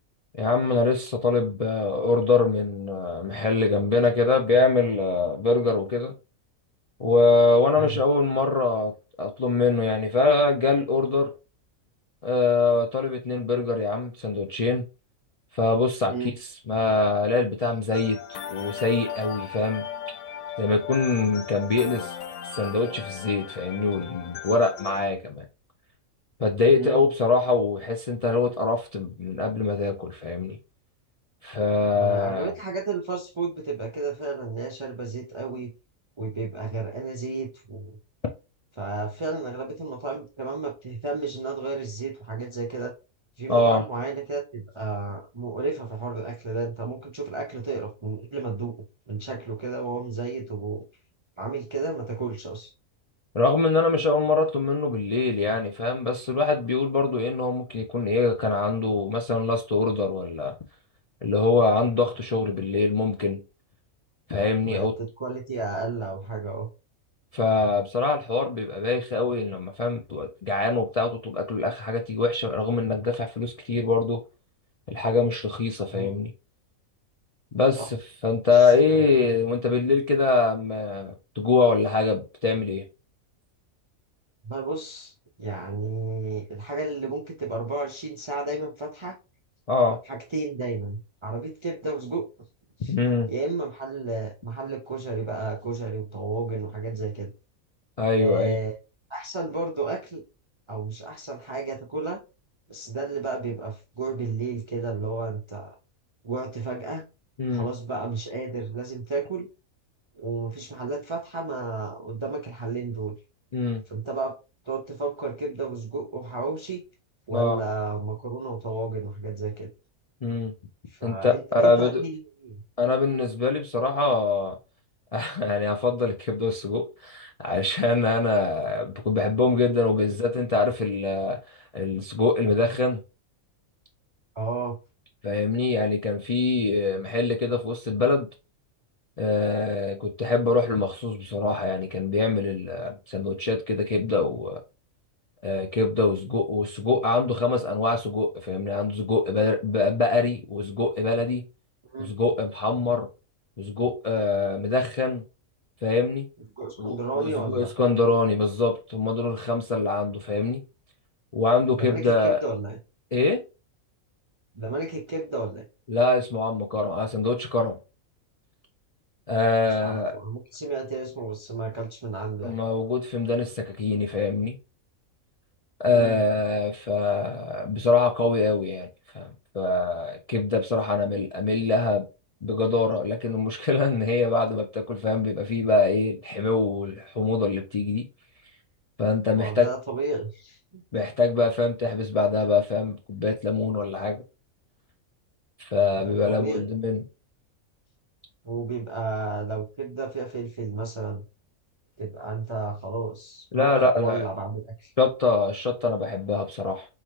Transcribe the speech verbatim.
يا عم انا لسه طالب آه، اوردر من آه، محل جنبنا كده بيعمل آه، برجر وكده و... وانا مش مم. اول مره اطلب منه يعني فجاء الاوردر. آه، طالب اتنين برجر يا عم سندوتشين. فبص على مم. الكيس ما الاقي البتاع مزيت وسيء قوي فاهم. زي ما يكون كان بيقلس السندوتش في الزيت فاهمني والورق معاه كمان. فاتضايقت قوي مم. بصراحه وحس انت لو اتقرفت من قبل ما تاكل فاهمني. ف أغلبية حاجات الفاست فود بتبقى كده فعلا إن هي شاربة زيت قوي، وبيبقى غرقانة زيت و... ففعلا أغلبية المطاعم كمان ما بتهتمش إنها تغير الزيت وحاجات زي كده. في مطاعم اه معينة كده بتبقى مقرفة في حوار الأكل ده، أنت ممكن تشوف الأكل تقرف من قبل ما تدوقه من شكله كده وهو مزيت وعامل كده ما تاكلش أصلا. رغم ان انا مش اول مره اطلب منه بالليل يعني فاهم بس الواحد بيقول برضو ايه ان هو ممكن يكون ايه كان عنده مثلا لاست اوردر ولا اللي هو عنده ضغط شغل بالليل ممكن فاهمني او. وحتة كواليتي أقل أو حاجة أه. فبصراحه الحوار بيبقى بايخ قوي لما فاهم تبقى جعان وبتاع وتطلب اكل الاخر حاجه تيجي وحشه رغم انك دافع فلوس كتير برضو. الحاجه مش رخيصه مم. فاهمني. بس صح. فانت بس ايه وانت بالليل كده ما تجوع ولا حاجه بتعمل ايه؟ ما بص يعني الحاجة اللي ممكن تبقى أربعة وعشرين ساعة دايما فاتحة، اه. حاجتين دايما: عربية كبدة وسجق، امم. يا إما محل محل الكشري بقى، كشري وطواجن وحاجات زي كده. ايوه ايوه. آه، أحسن برضو أكل، أو مش أحسن حاجة تاكلها، بس ده اللي بقى بيبقى في جوع بالليل كده، اللي هو أنت جوعت فجأة، امم. خلاص بقى مش قادر لازم تاكل، ومفيش محلات فاتحة، ما قدامك الحلين دول. امم. فانت بقى تقعد تفكر: كبدة وسجق وحواوشي، اه. ولا مكرونة وطواجن وحاجات زي كده. امم. انت فانت انا انت بد... أنهي؟ انا بالنسبه لي بصراحه يعني هفضل الكبده والسجق عشان انا كنت بحبهم جدا وبالذات انت عارف ال- السجق المدخن اه. فاهمني يعني كان في محل كده في وسط البلد. آه كنت احب اروح له مخصوص بصراحه يعني كان بيعمل السندوتشات كده كبده و آه، كبده وسجق والسجق عنده خمس انواع سجق فاهمني عنده سجق بر- ب- بقري وسجق بلدي مم. وسجق محمر وسجق آه، مدخن فاهمني. سجق و- اسكندراني وسجق ولا؟ اسكندراني بالظبط هم دول الخمسه اللي عنده فاهمني. وعنده ده ملك كبده. الكبدة ولا ايه؟ ايه. ده ملك الكبدة ولا ايه؟ لا اسمه عم كرم اه سندوتش كرم. مش عارفه، آه. أنا ممكن سمعت اسمه بس ما اكلتش من عنده يعني. موجود في ميدان السكاكيني فاهمني. مم. آه فبصراحة قوي أوي يعني ف- فكبدة بصراحة أنا أمل أمل لها بجدارة لكن المشكلة إن هي بعد ما بتاكل فاهم بيبقى فيه بقى إيه الحمو والحموضة اللي بتيجي دي. فأنت ما هو ده محتاج طبيعي. محتاج بقى فاهم تحبس بعدها بقى فاهم كوباية ليمون ولا حاجة. ده فبيبقى لابد طبيعي. منه. وبيبقى لو كبدة فيها فلفل مثلا، تبقى انت خلاص لا بقك لا لا. ولع بعد الأكل. الشطة الشطة أنا بحبها بصراحة.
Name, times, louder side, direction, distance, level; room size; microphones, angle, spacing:
voice 1, 0.4-6.1 7.0-8.9 9.2-11.3 12.2-14.9 15.5-18.2 18.5-19.9 20.6-22.1 22.4-25.4 26.4-30.6 31.4-32.5 43.5-43.8 53.3-60.5 61.2-63.4 64.3-64.9 67.3-74.2 74.9-76.3 77.5-78.0 78.2-82.8 89.7-90.0 92.9-93.3 98.0-98.6 107.4-107.7 113.5-113.8 117.3-117.6 120.2-120.5 121.0-121.3 121.6-122.0 122.8-124.6 125.1-133.0 135.2-138.3 139.2-144.6 145.4-151.4 152.0-153.1 153.6-155.2 155.8-156.3 156.8-160.6 161.3-162.4 163.1-163.4 165.9-167.8 169.3-170.1 172.4-174.6 175.8-178.9 179.1-182.1 182.4-188.1 189.0-189.7 190.9-194.2 195.6-197.0 203.5-204.2 205.0-206.9, left 3 dB, 60° left, 0.4 m, -24 dB
sound 1, 17.9-25.0, left 9 dB, 75° left, 1.0 m, -37 dB
voice 2, 31.9-35.7 36.2-38.0 38.8-42.9 43.4-50.8 51.4-52.7 64.6-66.7 75.9-76.1 77.8-77.9 78.5-79.1 84.4-89.2 90.1-92.3 92.8-92.9 93.3-97.3 98.1-98.7 99.1-100.2 100.7-102.2 102.7-105.7 106.2-107.0 107.5-109.5 110.2-113.1 113.9-114.4 114.7-116.8 117.3-119.7 120.9-122.6 134.4-134.8 151.9-152.1 156.6-157.7 161.8-162.8 164.5-165.6 169.8-172.6 175.9-176.2 189.4-190.8 196.0-196.7 198.4-201.2 202.0-204.9, right 3 dB, 50° right, 0.3 m, -32 dB
4.3 x 3.8 x 3.1 m
omnidirectional pair, 1.5 m